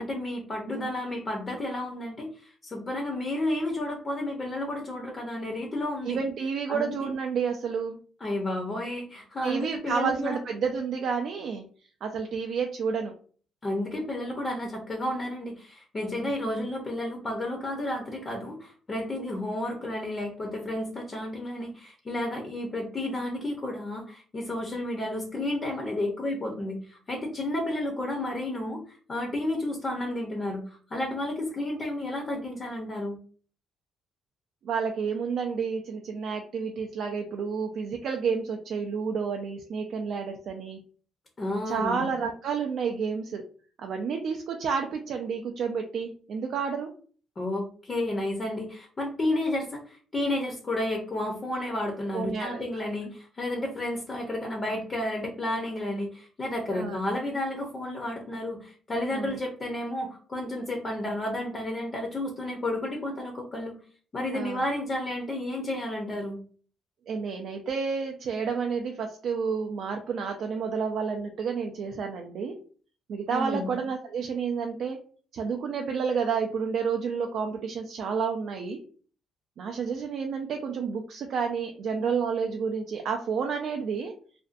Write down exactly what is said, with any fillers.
అంటే మీ పట్టుదల, మీ పద్ధతి ఎలా ఉందంటే శుభ్రంగా మీరు ఏమి చూడకపోతే మీ పిల్లలు కూడా చూడరు కదా! అనే రీతిలో ఉంది. ఈవెన్ టీవీ గూడా అందుకే చూడనండి అసలు. అయ్య బాబోయ్! టీవీ అందుకే పిల్లలు కూడా కావాల్సినంత పెద్దదుంది గానీ, అసలు టీవీయే చూడను. అందుకే పిల్లలు కూడా అలా చక్కగా ఉన్నారండి. నిజంగా ఈ రోజుల్లో పిల్లలు పగలు కాదు, రాత్రి కాదు ప్రతీదీ హోంవర్క్‌లని, లేకపోతే ఫ్రెండ్స్‌తో చాటింగ్‌లని ఇలాగ ఈ ప్రతి దానికి కూడా ఈ సోషల్ మీడియాలో స్క్రీన్ టైమ్ అనేది ఎక్కువైపోతుంది. అయితే చిన్న పిల్లలు కూడా మరీను ఆహ్, టీవీ చూస్తూ అన్నం తింటున్నారు. అలాంటి వాళ్ళకి స్క్రీన్ టైమ్‌ని ఎలా తగ్గించాలంటారు? వాళ్ళకేముందండి చిన్న చిన్న యాక్టివిటీస్ లాగా ఇప్పుడు ఫిజికల్ గేమ్స్ ఒచ్చాయి. లూడో అని, స్నేక్ అండ్ లాడర్స్ అని ఆ! చాలా రకాలున్నాయి గేమ్స్. అవన్నీ తీసుకొచ్చి ఆడిపిచ్చండి కూర్చోబెట్టి. ఎందుకు ఆడరు? ఓకే. నైస్ అండి. మరి టీనేజర్స్, టీనేజర్స్ కూడా ఎక్కువ ఫోనే వాడుతున్నారు. ఫోనే చాటింగ్‌లని, ఆడేస్తున్నారు. లేదంటే ఫ్రెండ్స్‌తో ఎక్కడికైనా బయటికెళ్ళాలంటే ప్లానింగ్‌లని, ఇలా ఆ! రకరకాల విధాలుగా ఫోన్‌లు వాడుతున్నారు. తల్లిదండ్రులు హ్మ్. చెప్తేనేమో కొంచెం సేపంటారు. అదంటారు, ఇదంటారు చూస్తూనే పడుకుండిపోతారు ఒక్కొక్కళ్ళు. మరి ఇది ఆ! నివారించాలి అంటే ఏం చేయాలంటారు? ఎ నేనైతే చేయడం అనేది ఫస్టు మార్పు నాతోనే మొదలవ్వాలన్నట్టుగా నేను చేశానండి. మిగతా వాళ్ళకి హ్మ్. కూడా నా సజెషన్ ఏందంటే, చదువుకునే పిల్లలు గదా! ఇప్పుడుండే రోజుల్లో కాంపిటీషన్స్ చాలా ఉన్నాయి. నా సజెషన్ ఏందంటే కొంచెం బుక్స్ కానీ, జనరల్ నాలెడ్జ్ గురించి ఆ ఫోన్ అనేది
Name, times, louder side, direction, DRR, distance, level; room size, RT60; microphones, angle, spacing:
voice 1, 0.0-6.2 6.7-7.1 8.2-10.4 13.6-33.2 41.4-42.1 47.4-63.7 64.1-66.4 73.3-73.7, left 1 dB, 25° left, 0 dB, 0.5 m, -32 dB
voice 2, 6.0-8.0 9.4-11.7 12.0-13.1 16.2-16.7 34.6-40.8 41.7-43.4 43.8-46.9 52.1-52.6 56.7-57.0 59.1-59.4 64.3-64.6 67.1-72.6 73.1-75.0 75.3-78.8 79.6-84.1, right 6 dB, 55° right, 4 dB, 0.3 m, -30 dB
2.5 x 2.2 x 2.4 m, 0.42 s
cardioid pair, 135°, 0 cm